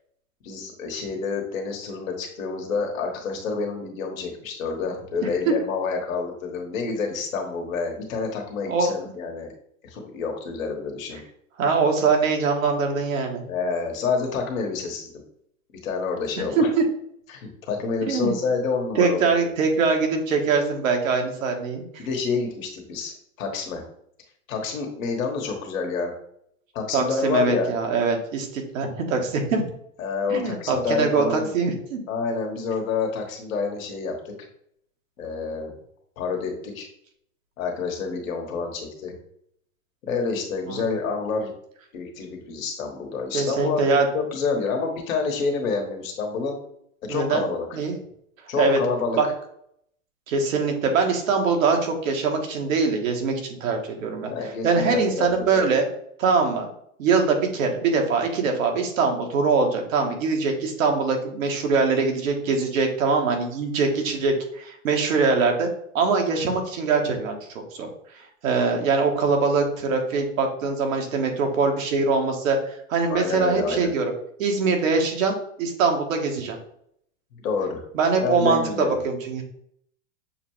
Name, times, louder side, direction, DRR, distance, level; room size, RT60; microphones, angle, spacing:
voice 1, 0.4-9.5 9.8-11.2 13.5-15.2 15.8-16.7 17.3-19.2 22.0-23.8 24.5-26.1 26.7-27.7 30.0-31.5 32.1-34.3 35.2-35.7 36.2-36.9 37.6-39.1 40.1-41.5 41.9-46.6 47.1-47.7 48.5-49.2 54.3-55.7 73.1-73.9 77.4-77.8 78.2-79.0, left 4 dB, 75° left, 2 dB, 1.4 m, -28 dB
voice 2, 11.6-13.4 16.6-16.7 18.1-18.3 19.0-22.0 26.9-29.6 30.3-32.0 40.7-40.8 43.3-44.0 47.1-47.5 47.7-47.9 48.6-48.8 49.1-49.2 50.3-54.3 54.6-55.8 56.2-56.7 57.0-65.7 65.9-67.4 67.8-67.9 68.4-74.1 74.4-76.6 77.9-78.6 79.0-79.4, right 4 dB, 75° right, 3 dB, 1.2 m, -23 dB
6.5 x 2.2 x 3.1 m, 0.69 s
hypercardioid pair, 120°, 40 cm